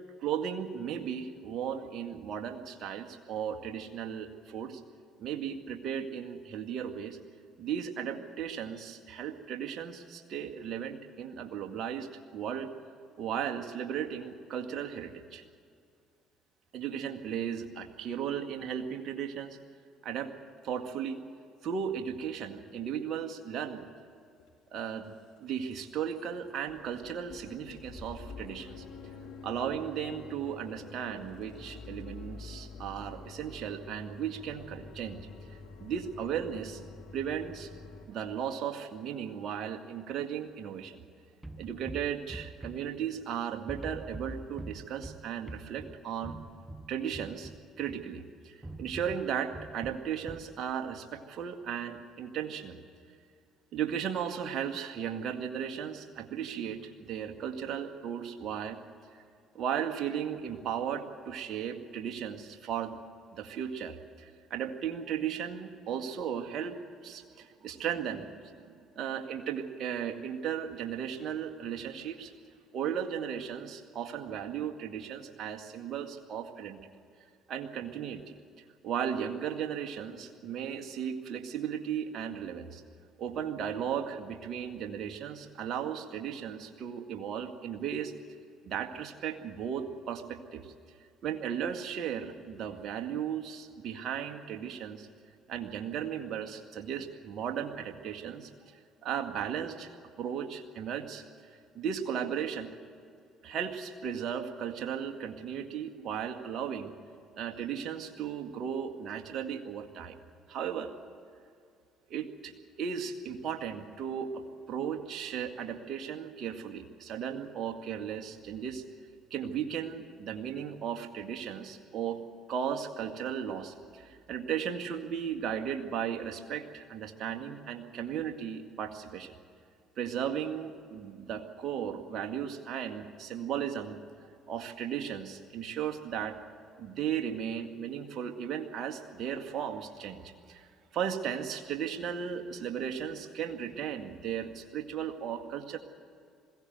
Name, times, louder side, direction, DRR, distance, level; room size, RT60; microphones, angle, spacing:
voice 1, 0.2-4.8 5.2-7.2 7.6-12.1 12.3-12.7 13.2-15.4 16.7-19.6 20.0-20.3 20.6-21.2 21.6-23.9 24.7-28.9 29.4-35.3 35.8-36.8 37.1-37.7 38.1-41.0 41.6-46.4 46.9-47.5 47.8-52.8 53.7-58.8 59.1-59.2 59.5-63.0 63.3-66.8 67.0-68.3 69.0-72.3 72.7-76.8 77.5-78.4 78.8-82.8 83.2-88.1 88.6-90.7 91.2-95.1 95.5-101.2 101.5-102.8 103.4-106.9 107.3-110.2 110.5-111.0 112.1-118.8 119.3-122.2 122.5-129.4 130.0-134.0 134.5-136.4 136.8-145.8, right 8 dB, 55° right, 4 dB, 2.0 m, -36 dB
sound 1, 24.4-24.5 25.0-25.4 25.7-25.8 26.1-26.2 26.5-38.0, left 4 dB, 70° left, 3.4 m, -47 dB
sound 2, 41.4-43.4 43.7-48.1 48.6-50.6, right 2 dB, 15° right, 1.1 m, -45 dB
21.0 x 17.0 x 9.4 m, 2.3 s
hypercardioid pair, 60°, 0 cm